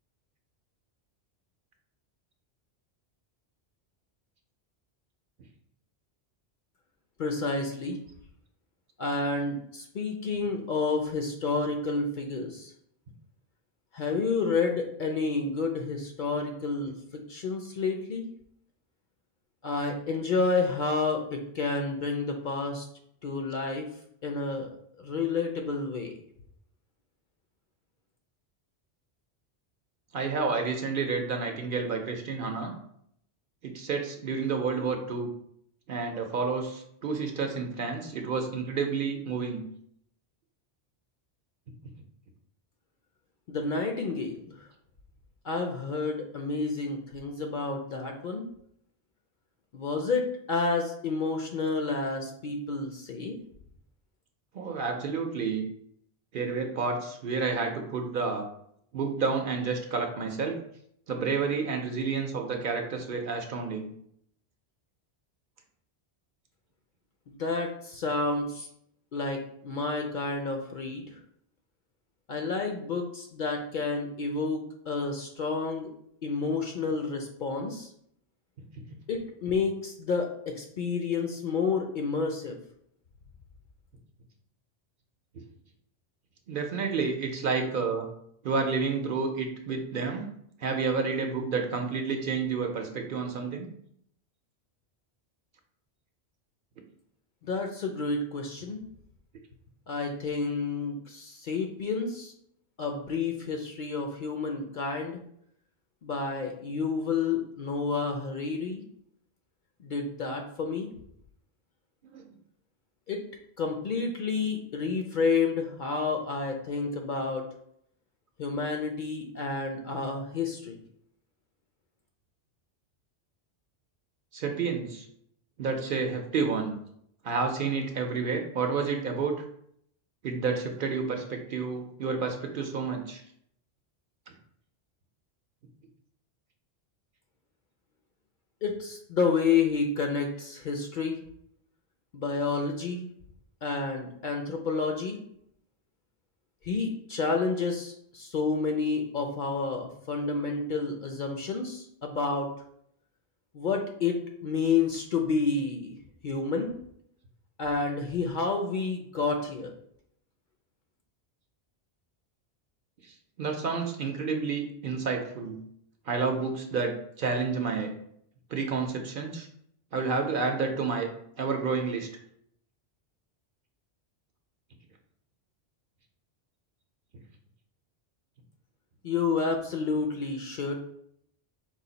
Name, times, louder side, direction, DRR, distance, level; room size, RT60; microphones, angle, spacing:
voice 1, 7.2-8.0 9.0-12.7 13.9-17.0 17.3-18.3 19.6-22.9 23.2-23.9 24.2-24.7 25.0-26.1 43.5-44.5 45.4-48.5 49.7-53.4 67.3-68.7 69.1-71.2 72.3-75.9 76.2-77.9 79.1-82.6 97.4-98.9 99.9-102.3 102.8-105.2 106.0-108.8 109.8-110.9 113.1-113.2 113.6-117.4 118.4-120.8 138.6-141.2 142.1-143.1 143.6-145.2 146.6-152.5 153.5-155.9 156.2-156.8 157.6-159.7 179.0-180.7, left 4 dB, 55° left, 3 dB, 0.6 m, -30 dB
voice 2, 30.1-32.7 33.6-35.3 35.9-39.6 54.5-55.7 56.3-58.5 58.9-60.6 61.1-63.9 85.3-85.4 86.5-88.1 88.4-90.3 90.6-93.7 112.0-112.2 124.3-125.0 125.6-126.8 127.2-129.4 130.2-133.2 163.0-165.6 166.1-167.9 168.5-169.5 169.9-171.1 171.4-172.1, right 4 dB, 60° right, 3 dB, 0.7 m, -30 dB
4.7 x 2.4 x 3.9 m, 0.69 s
omnidirectional pair, 1.1 m